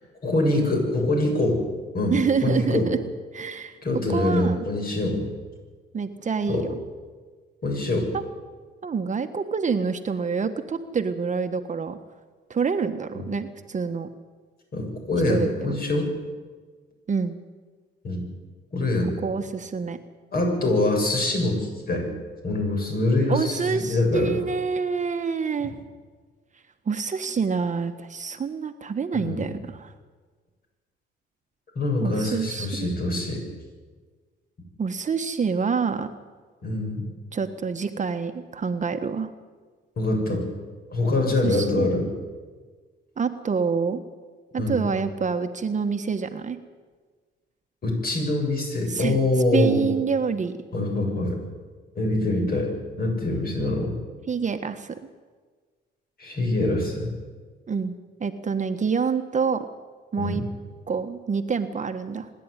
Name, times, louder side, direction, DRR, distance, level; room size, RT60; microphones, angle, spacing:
voice 1, 0.2-1.6 1.9-2.9 3.8-5.2 6.5-6.7 7.6-8.1 13.1-13.2 14.7-16.1 18.0-18.2 18.7-19.1 20.3-22.1 22.4-24.3 29.1-29.5 31.8-33.4 36.6-37.1 40.0-40.5 40.9-42.1 44.6-44.8 47.8-49.8 50.7-51.4 51.9-54.0 56.2-57.1 60.2-60.4, left 2 dB, 50° left, 1 dB, 7.6 m, -24 dB
voice 2, 2.1-3.0 3.3-3.8 4.1-4.7 5.9-6.7 8.1-8.2 8.8-12.0 12.5-14.1 15.3-15.8 17.1-17.4 19.2-20.0 23.3-25.7 26.9-29.9 32.0-32.9 34.8-36.1 37.3-39.3 41.4-41.9 43.2-44.0 44.5-46.6 48.9-49.2 49.5-50.6 54.3-55.0 57.7-57.9 58.2-59.6 60.1-60.4 60.9-62.3, right 5 dB, 40° right, 7 dB, 1.3 m, -27 dB
25.5 x 10.5 x 9.8 m, 1.5 s
cardioid pair, 90°, 20 cm